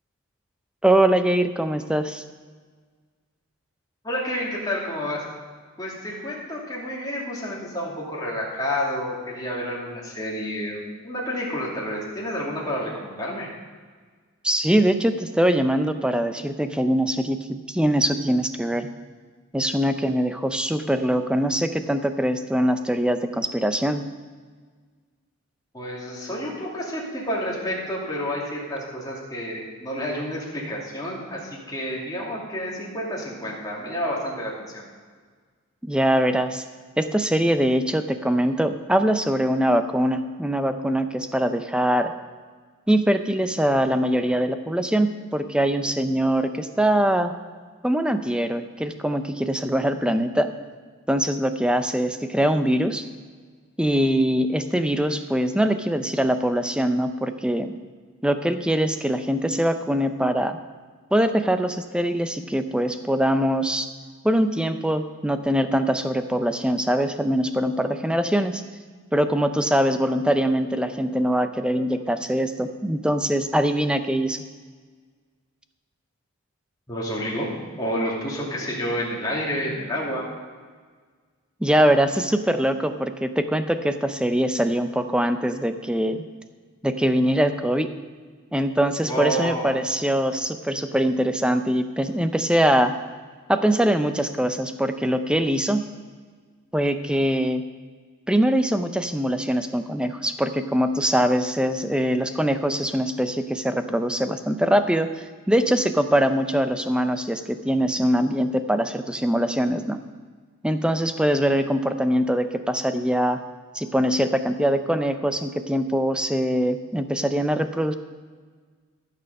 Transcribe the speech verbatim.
Hola Jair, ¿cómo estás? Hola Kevin, ¿qué tal? ¿Cómo vas? Pues te cuento que muy bien, justamente estaba un poco relajado, quería ver alguna serie, una película tal vez. ¿Tienes alguna para recomendarme? Sí, de hecho te estaba llamando para decirte que hay una serie que tienes o tienes que ver. Es una que me dejó súper loco. No sé qué tanto crees tú en las teorías de conspiración. Pues soy un poco escéptico al respecto, pero hay ciertas cosas que no le hay una explicación, así que digamos que cincuenta-cincuenta. Me llama bastante la atención. Ya verás, esta serie de hecho te comento, habla sobre una vacuna, una vacuna que es para dejar infértiles a la mayoría de la población, porque hay un señor que está como un antihéroe, que él como que quiere salvar al planeta. Entonces lo que hace es que crea un virus y este virus pues no le quiere decir a la población, ¿no? Porque lo que él quiere es que la gente se vacune para poder dejarlos estériles y que pues podamos por un tiempo no tener tanta sobrepoblación, ¿sabes? Al menos por un par de generaciones. Pero como tú sabes, voluntariamente la gente no va a querer inyectarse esto. Entonces, adivina qué hizo. ¿Los obligó? ¿O los puso, qué sé yo, en el aire, en el agua? Ya verás, es súper loco porque te cuento que esta serie salió un poco antes de que, de que viniera el COVID. Entonces, por eso me Oh, pareció súper, súper interesante y pe- empecé a, a pensar en muchas cosas porque lo que él hizo fue que primero hizo muchas simulaciones con conejos, porque como tú sabes, es, eh, los conejos es una especie que se reproduce bastante rápido. De hecho, se compara mucho a los humanos si es que tienes un ambiente para hacer tus simulaciones, ¿no? Entonces puedes ver el comportamiento de qué pasaría si pones cierta cantidad de conejos, en qué tiempo se empezarían a reproducir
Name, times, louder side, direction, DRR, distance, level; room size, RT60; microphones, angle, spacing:
voice 1, 0.8-2.2 14.4-18.9 19.5-24.1 35.8-36.6 37.0-42.1 42.9-47.3 47.8-50.5 51.1-53.0 53.8-57.7 58.2-60.6 61.1-63.9 64.2-68.6 69.1-74.4 81.6-86.2 86.8-87.9 88.5-92.9 93.5-95.8 96.7-97.6 98.3-110.0 110.6-113.4 113.7-117.9, equal, 5° right, 9 dB, 0.5 m, -22 dB
voice 2, 4.0-5.2 5.8-13.5 25.7-34.8 76.9-77.5 77.8-80.3 89.0-89.7, equal, 20° left, -4 dB, 2.5 m, -29 dB
14.0 x 6.7 x 5.3 m, 1.5 s
head